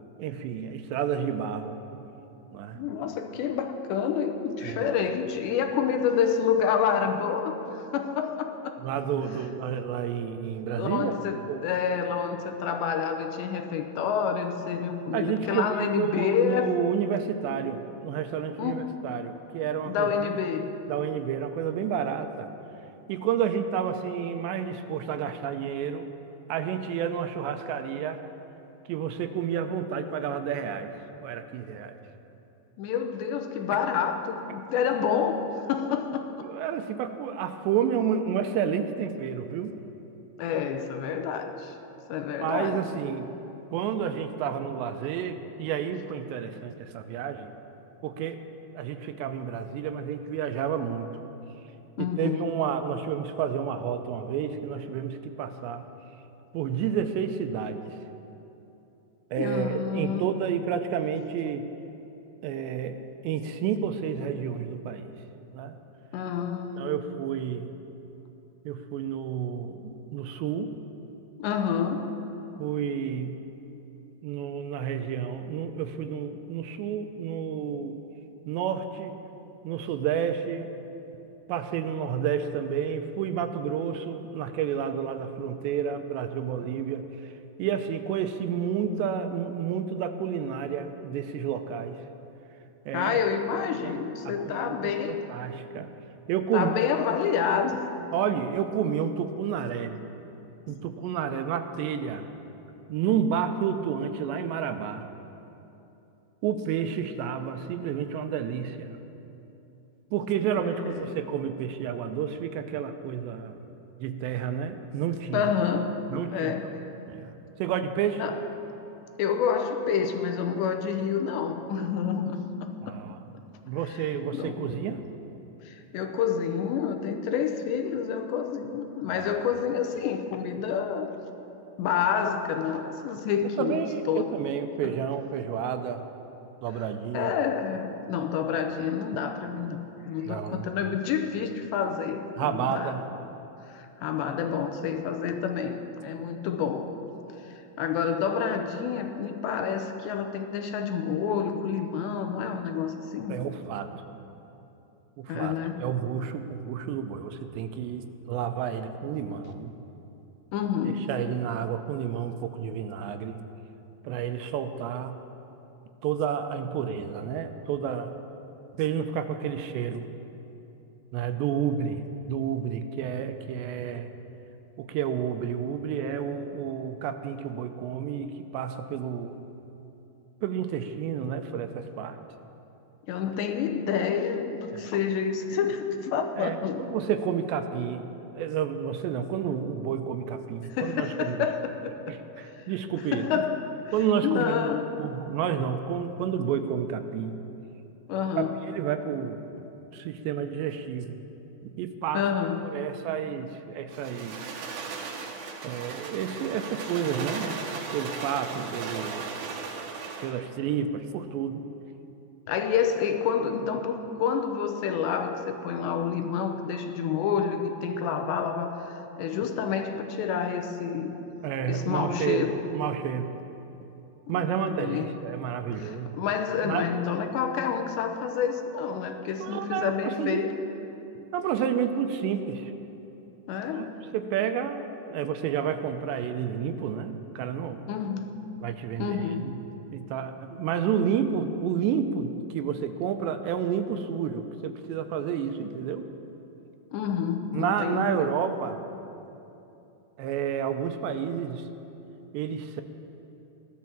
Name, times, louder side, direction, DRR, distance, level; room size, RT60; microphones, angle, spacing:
voice 1, 0.2-1.8 2.5-2.9 4.6-4.9 8.8-11.1 11.5-11.6 15.1-20.4 20.9-22.5 23.1-26.1 26.5-28.2 28.9-30.9 31.2-32.0 36.4-39.7 42.4-43.3 43.7-47.5 48.0-48.4 48.8-51.1 52.0-55.9 56.5-58.0 59.3-61.7 62.4-65.2 65.5-65.8 66.8-67.7 68.6-70.7 72.6-73.4 74.2-78.0 78.5-79.2 79.6-80.7 81.5-87.3 87.6-92.0 92.9-93.2 93.8-94.0 94.3-95.9 96.3-96.8 98.1-100.0 100.7-102.3 102.9-105.1 106.4-109.0 110.1-113.6 114.0-115.5 116.1-116.5 117.1-117.3 117.6-118.2 122.8-123.2 123.7-125.0 129.1-129.3 133.4-136.1 136.6-137.3 140.3-140.7 142.4-143.0 153.3-154.1 155.2-159.7 160.8-163.4 164.0-165.2 166.0-168.2 168.8-170.0 171.1-174.1 174.8-179.4 180.4-182.2 184.7-184.9 186.4-188.1 188.3-191.5 192.1-193.4 193.9-194.7 195.0-197.4 198.4-199.5 199.9-201.2 201.6-202.2 202.7-204.4 205.6-207.6 207.9-209.3 210.2-211.6 221.4-223.3 224.3-226.1 226.6-226.9 229.4-230.4 231.3-232.7 233.7-237.9 238.6-239.6 239.9-246.1 247.5-248.8 250.2-251.7 252.3-252.8, right 8 dB, 90° right, 8 dB, 3.0 m, -30 dB
voice 2, 2.7-8.8 10.8-16.8 18.6-18.9 19.9-20.8 32.8-36.5 40.4-41.7 42.1-42.8 52.0-52.5 59.4-60.2 66.1-66.9 71.4-72.2 92.9-95.2 96.5-97.8 110.6-111.1 115.3-116.8 118.2-118.4 119.2-122.4 122.9-123.0 124.3-124.8 125.7-131.2 131.8-134.3 134.8-135.0 137.1-139.8 140.0-143.0 143.7-146.9 147.8-153.4 155.3-155.9 160.5-161.1 183.1-186.9 190.7-192.2 192.6-192.7 193.1-193.7 194.2-194.9 198.1-198.6 202.1-202.7 212.5-221.2 221.6-222.6 224.3-225.1 225.8-230.6 233.5-234.0 237.9-238.3 239.0-239.6 246.9-248.2, left 7 dB, 90° left, 7 dB, 3.1 m, -28 dB
sound 1, 203.9-210.4, right 5 dB, 70° right, 2.7 m, -37 dB
16.5 x 12.0 x 7.2 m, 2.9 s
omnidirectional pair, 4.9 m